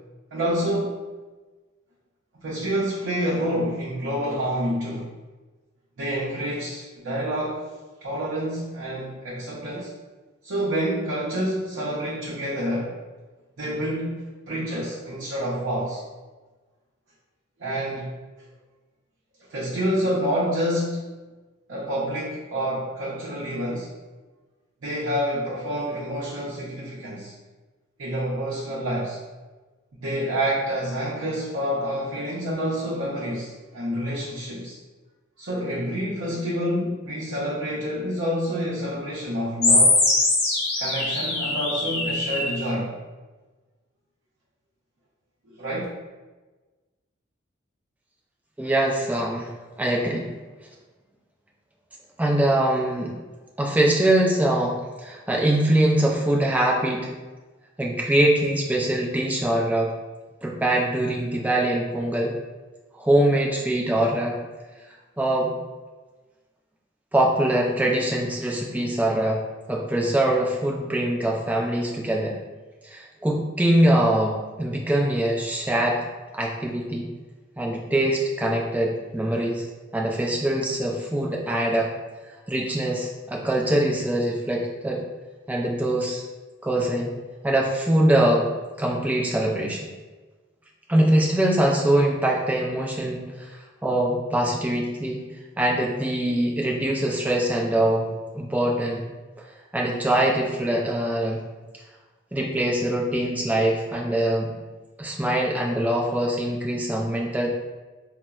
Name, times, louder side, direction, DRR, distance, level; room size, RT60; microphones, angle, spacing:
voice 1, 0.3-0.9 2.3-5.1 6.0-7.6 8.0-9.9 10.4-12.9 13.6-16.0 17.6-18.1 19.5-21.2 21.7-23.9 24.8-27.3 28.0-29.2 30.0-34.8 35.4-40.0 40.8-42.9 45.6-45.8, equal, 75° right, -7 dB, 0.6 m, -28 dB
sound 1, 39.6-42.6, left 2 dB, 55° left, 0.7 m, -22 dB
voice 2, 48.6-50.3 52.2-53.2 53.6-57.1 57.8-59.9 60.4-62.3 63.0-64.4 65.2-65.5 67.1-69.4 69.7-72.3 72.8-76.0 76.3-77.1 77.6-79.6 79.9-81.9 82.5-85.0 85.5-86.2 86.6-87.1 87.4-88.5 88.8-89.9 90.9-93.6 93.8-95.3 95.6-98.1 98.3-99.1 99.7-101.4 102.3-104.5 105.0-107.5, right 1 dB, 10° right, -2 dB, 0.3 m, -23 dB
3.9 x 2.0 x 2.3 m, 1.3 s
head